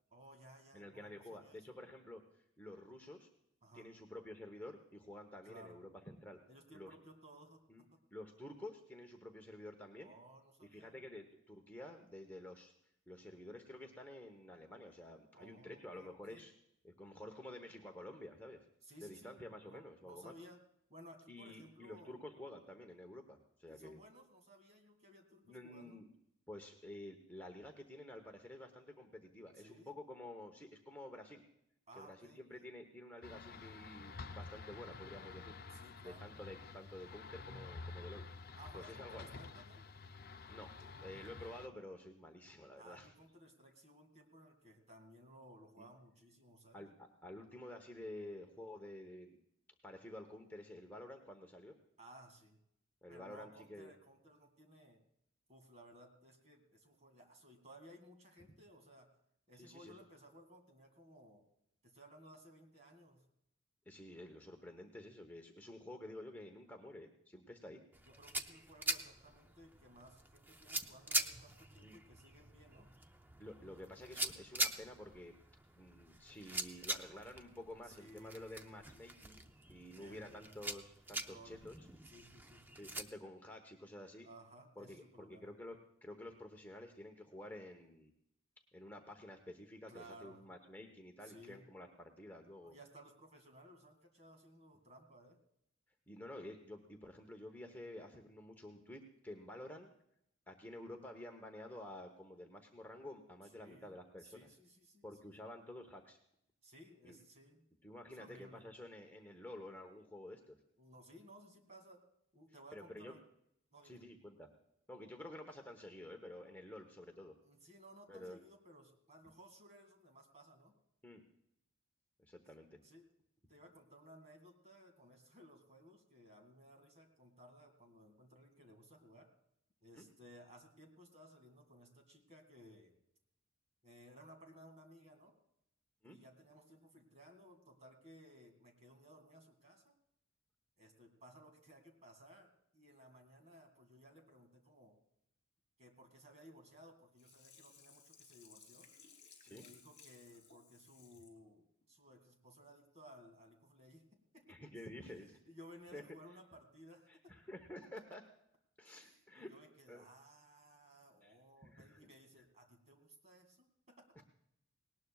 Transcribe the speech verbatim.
Oh, ya, en ya. el que nadie Bueno, juega. De genial. hecho, por ejemplo, los rusos tienen Ajá. su propio servidor y juegan también en Europa Claro. Central. Ellos tienen Los, propio todo. los turcos tienen su propio servidor también. Oh, no Y sabía. fíjate que de Turquía, desde los, los servidores creo que están en Alemania. O sea, hay un trecho. A lo Oh, mejor es, ok. es como- mejor es como de México a Colombia, ¿sabes? Sí, De sí, distancia sí. más o menos, o No, no algo más. sabía. Bueno, aquí, por Y, y los turcos ejemplo, juegan también en Europa. O ¿y sea son que, buenos? No sabía yo que había turcos jugando. mm, pues eh, la liga que tienen al parecer es bastante competitiva. Es un poco ¿Sí? como, sí, es como Brasil. Que Ah, ok, Brasil siempre ok. tiene, tiene una liga así bastante buena, podríamos decir. Sí, De claro. tanto de, tanto de Counter como, como de LoL. Ah, Pues ¿juegas es algo así. Counter-Strike también? No, eh, lo he probado, pero soy malísimo, la Ah, verdad. es que Counter-Strike sí hubo un tiempo en el que también lo, lo jugaba muchísimo, ¿sabes? Al, a- al último de así de juego de, de- parecido al Counter es el Valorant cuando salió. Ah, sí. El Pero no, Valorant sí Counter, que Counter no tiene. Uf, la verdad es que es un juegazo y todavía hay mucha gente. O sea, sí, ese sí, juego yo lo sí. empecé a jugar cuando tenía como. Te estoy hablando de hace veinte años. Eh, Sí, eh, lo sorprendente es eso, que es, es un juego que digo yo que nunca muere, ¿eh? Siempre está ahí. Yo creo que es el juego exactamente que más gente tiene jugando hace tanto tiempo y que siguen bien, ¿no? Lo, lo que pasa es que es, un- es una pena porque mm, si lo arreglaran un poco más el tema de lo del Sí, matchmaking y no hubiera sí. tantos, tantos Troll. chetos, Sí, sí, sí, sí. eh, gente con hacks y cosas así, Ajá, ese es el porque, porque creo problema. que los, creo que los profesionales tienen que jugar en, en una página específica que les hace un Claro, matchmaking y tal y crean como sí. las partidas No, y luego. hasta los profesionales los han cachado haciendo trampa, ¿eh? Y no, no, y yo, y por ejemplo, yo vi hace, hace no mucho un tuit que en Valorant, aquí en Europa habían baneado a como del máximo rango a más de la mitad de las Sí, sí, personas, sí, sí, sí, porque sí. usaban todos hacks. Sí, Y, es, sí, y tú es imagínate que pasa horrible. eso en, e- en el LoL o en algún juego de estos. No, sí, no, sí, sí pasa. Uh, te voy a Pero, pero contar yo, hoy. No, sí, dime. sí, cuenta. No, que yo creo que no pasa tan seguido, ¿eh? Pero en el LoL sobre todo. Mm, sí, no, no tan Pero, seguido, pero s- para los hot shooter es donde más pasa, ¿no? mm, exactamente. Sí, te iba a contar una anécdota con esto de los juegos que a mí me da risa contarla cuando encuentro a alguien que le gusta jugar. ¿Mm? Este, hace tiempo estaba saliendo con esta chica que eh, era una prima de una amiga, ¿no? ¿Mm? Y ya teníamos tiempo filtreando, total que me quedé un día a dormir a su casa. Este, pasa lo que tenía que pasar y en la mañana pues yo ya le pregunté como que por qué se había divorciado, porque yo sabía que no tenía mucho que se divorció y me ¿Sí? dijo que porque su, su ex esposo era adicto al, al League of ¿Qué Legends dices? y yo venía de jugar una partida y yo me quedé, ah, oh, me- y me dice, ¿a ti te gusta eso?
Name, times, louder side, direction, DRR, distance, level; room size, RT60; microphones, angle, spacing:
voice 1, 0.1-1.8 3.6-3.9 5.4-5.8 6.5-8.0 10.0-11.0 15.3-16.5 18.8-20.6 20.9-22.2 23.7-26.0 29.5-29.9 31.9-32.7 35.7-36.4 38.5-39.9 42.8-46.9 52.0-52.6 53.1-55.0 55.5-59.1 59.5-61.4 61.8-63.2 68.0-72.9 77.8-79.0 80.0-80.5 81.3-81.6 82.0-82.8 84.2-85.6 89.9-90.4 91.2-91.6 92.6-95.4 103.5-105.5 106.6-107.6 108.1-108.7 110.8-112.1 112.3-113.2 113.7-114.0 117.4-120.8 122.8-123.1 123.5-129.3 129.8-132.9 133.8-135.3 136.0-139.9 140.8-145.0 145.8-148.9 149.4-154.0 154.3-154.6 155.1-157.3 158.8-164.2, equal, 35° right, 4 dB, 2.3 m, -59 dB
voice 2, 0.7-3.3 3.7-6.4 6.7-7.0 7.7-7.8 8.1-10.1 10.7-12.7 13.1-16.5 16.8-18.6 19.0-20.3 21.3-24.0 25.5-26.1 26.5-31.4 31.9-35.6 36.0-38.2 38.7-39.3 40.5-43.1 45.8-45.9 46.7-49.4 49.8-51.8 53.0-53.9 59.6-60.0 63.9-67.8 71.8-72.0 73.4-75.3 75.8-79.4 79.7-81.8 82.8-84.3 84.8-88.1 88.7-92.7 96.1-99.9 100.5-104.5 105.0-106.2 107.0-107.2 107.8-110.6 112.7-113.2 113.8-114.5 114.9-117.3 118.1-118.4 121.0-121.2 122.3-122.8 129.9-130.0 136.0-136.2 149.4-149.6 154.5-155.4 155.9-156.0 157.1-158.2 158.8-159.5 159.9-160.0 161.2-161.4 161.6-162.0, left 1 dB, 10° left, 3 dB, 1.0 m, -51 dB
sound 1, 33.2-41.7, left 4 dB, 50° left, 0.5 m, -50 dB
Garden sheers cutting, 67.9-83.0, right 2 dB, 10° right, 0.6 m, -44 dB
Sink (filling or washing), 147.2-151.4 151.8-151.9, left 6 dB, 35° left, 3.8 m, -62 dB
19.0 x 19.0 x 2.4 m, 0.74 s
head